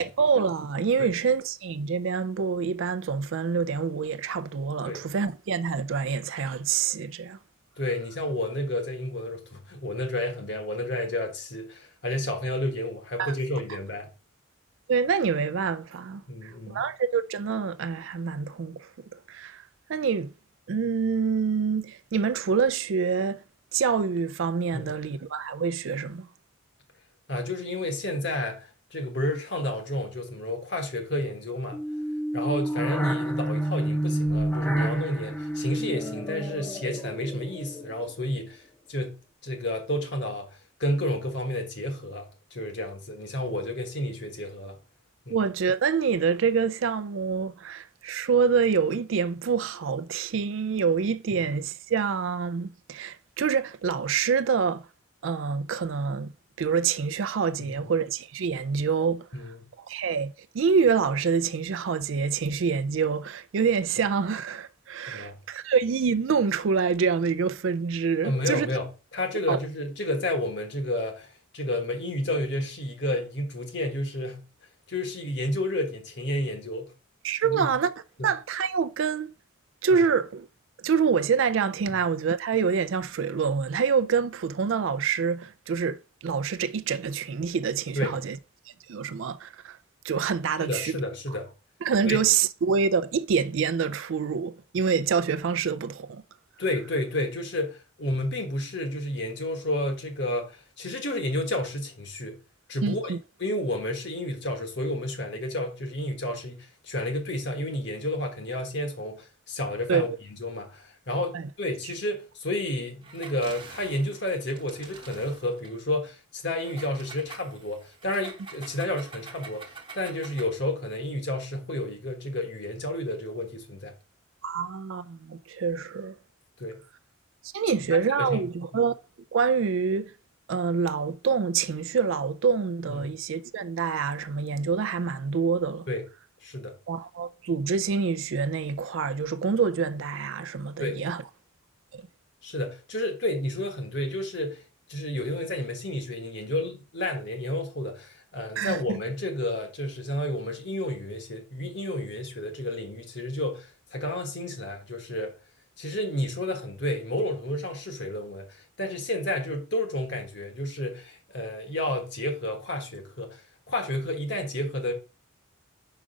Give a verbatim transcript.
够了，英语申请这边不一般总分六点五也差不多了，除对非很变态的专业才要七这样。对，你像我那个在英国的时候读，我那专业很变，我那专业就要七，而且小分要六点五，还不接受一点半。对，那你没办法，嗯嗯。我当时就真的哎，还蛮痛苦的。那你，嗯，你们除了学教育方面的理论，还会学什么？啊，就是因为现在这个不是倡导这种就怎么说跨学科研究嘛，然后反正你老一套已经不行了，就是你要弄点形式也行，但是写起来没什么意思，然后所以就这个都倡导跟各种各方面的结合，就是这样子。你像我就跟心理学结合了，嗯。我觉得你的这个项目说的有一点不好听，有一点像，就是老师的，嗯、可能比如说情绪浩劫或者情绪研究嗯，，OK，英语老师的情绪浩劫、情绪研究有点像怎么样？刻意弄出来这样的一个分呃，支，没就是他有没有，它这个就是这个在我们这个这个我们英语教学界是一个已经逐渐就是就是是一个研究热点，前沿研究。嗯，是吗？那对，那他又跟就是就是我现在这样听来，我觉得他有点像水论文，他又跟普通的老师，就是老师这一整个群体的情绪浩对，劫就有什么就很大是的，的区别？是的，是的，可能只有对。细微的一点点的出入，因为教学方式的不同。对对对，就是我们并不是就是研究说这个，其实就是研究教师情绪，只不过嗯嗯因为我们是英语的教师，所以我们选了一个教，就是英语教师选了一个对象，因为你研究的话，肯定要先从小的这范围对，研究嘛。然后哎，对，其实所以那个他研究出来的结果，其实可能和比如说其他英语教师其实差不多，当然呃其他教师可能差不多，但就是有时候可能英语教师会有一个这个语言焦虑的这个问题存在。啊，确实。对，心理学上，我觉得关于呃劳动、情绪劳动的嗯，一些倦怠啊什么研究的还蛮多的了。对，是的。然后组织心理学那一块儿，就是工作倦怠啊什么的对，也很。是的，就是对你说的很对，就是就是有些东西在你们心理学已经研究烂的、研研究透的，呃，在我们这个就是相当于我们是应用语言学、语应用语言学的这个领域，其实就才刚刚兴起来。就是其实你说的很对，某种程度上是水论文，但是现在就是都是这种感觉，就是呃要结合跨学科，跨学科一旦结合的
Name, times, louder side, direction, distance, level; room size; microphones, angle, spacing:
voice 1, 0.0-7.4 13.2-13.3 14.9-19.6 19.9-20.3 20.7-23.4 23.7-26.3 45.3-54.9 55.2-56.3 56.6-59.3 59.9-68.7 69.5-69.6 77.2-77.9 78.2-79.3 79.8-80.5 80.8-88.4 88.9-89.8 90.0-91.0 91.8-96.2 102.8-103.2 109.9-110.2 111.3-111.5 111.8-111.9 124.4-126.1 127.5-128.9 129.3-130.1 130.5-135.9 136.9-141.2 141.9-142.0 148.6-148.8, right 6 dB, 70° right, 0.4 m, -26 dB
voice 2, 7.8-14.1 16.3-16.8 24.7-24.9 27.3-31.8 32.3-38.6 38.9-44.8 45.2-45.4 57.6-57.8 59.3-59.6 65.1-65.3 68.2-71.3 71.5-74.5 74.9-76.9 77.4-77.7 78.2-78.3 79.9-80.0 81.9-82.0 87.9-88.2 90.6-91.5 92.0-92.2 96.6-102.4 102.7-103.1 103.4-110.1 110.4-123.9 126.6-126.8 127.9-128.4 128.7-128.9 132.9-133.1 135.9-136.0 136.4-136.8 140.8-141.0 142.4-144.6 144.9-155.3 155.8-163.4 163.7-164.9, left 1 dB, 55° left, 1.4 m, -31 dB
sound 1, 31.7-38.1, right 1 dB, 5° left, 0.7 m, -29 dB
Engine, 113.0-115.8 116.6-120.7, right 4 dB, 25° right, 0.8 m, -46 dB
5.2 x 4.9 x 5.0 m
head